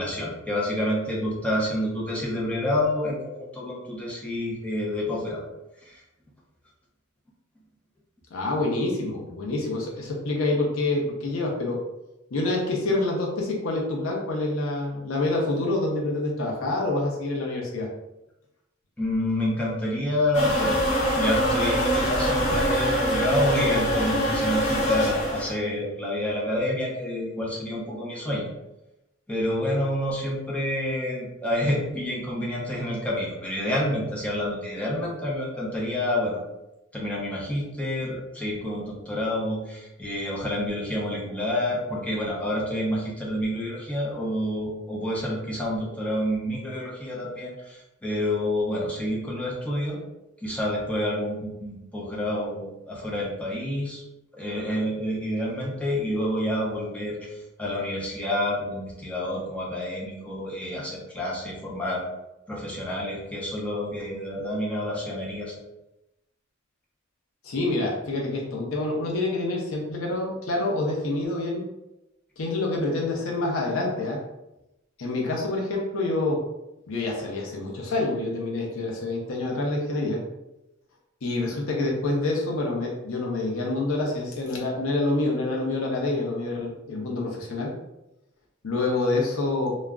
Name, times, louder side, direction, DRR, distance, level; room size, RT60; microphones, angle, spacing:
voice 1, 0.0-5.4 5.8-6.0 19.0-28.5 29.3-36.4 36.9-50.0 50.4-54.0 54.3-62.0 62.5-65.5, left 1 dB, 5° left, -5 dB, 0.6 m, -28 dB
voice 2, 8.3-11.8 12.3-17.9 67.4-71.6 72.4-74.2 75.0-76.4 76.9-80.2 81.2-87.7 88.6-89.8, left 2 dB, 75° left, -1 dB, 0.5 m, -27 dB
Swarm of bees, 20.3-25.5, equal, 35° left, 0.9 m, -24 dB
2.3 x 2.0 x 3.4 m, 0.93 s
head